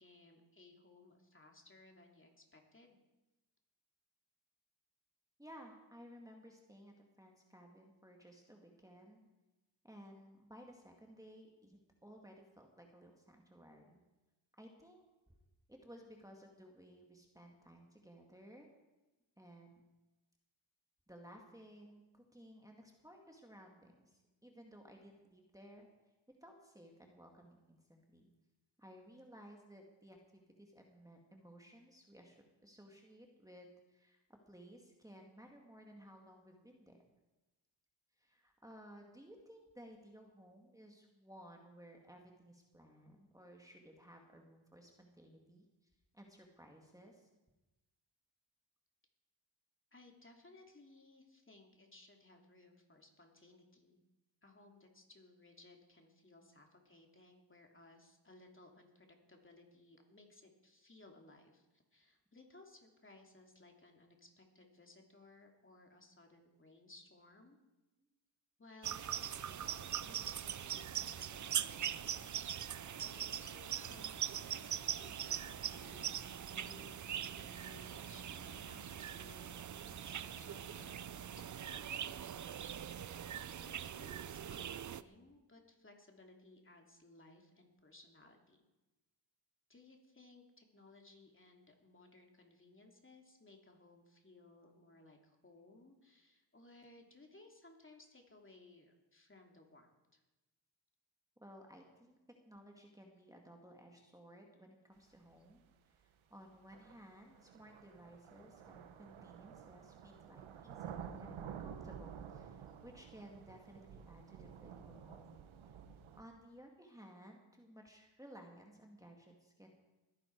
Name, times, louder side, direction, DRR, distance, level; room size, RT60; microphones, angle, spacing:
voice 1, 0.0-3.0 49.9-54.0 54.4-67.6 68.6-83.2 83.6-88.6 89.7-100.2 101.9-102.0, left 2 dB, 25° left, 2 dB, 2.7 m, -61 dB
voice 2, 5.4-9.2 9.8-14.0 14.6-15.4 15.7-18.7 19.4-19.8 21.1-25.9 26.3-28.3 28.8-37.0 38.2-47.3 101.4-102.2 102.5-115.8 116.2-119.7, equal, 5° right, 1 dB, 2.0 m, -58 dB
sound 1, 68.8-85.0, right 9 dB, 40° right, 0.6 m, -42 dB
Organ, 71.5-82.3, left 2 dB, 70° left, 3.4 m, -62 dB
sound 2, 105.6-105.7 106.7-116.2, right 8 dB, 85° right, 1.2 m, -51 dB
20.5 x 10.0 x 4.6 m, 1.1 s
cardioid pair, 60°, 47 cm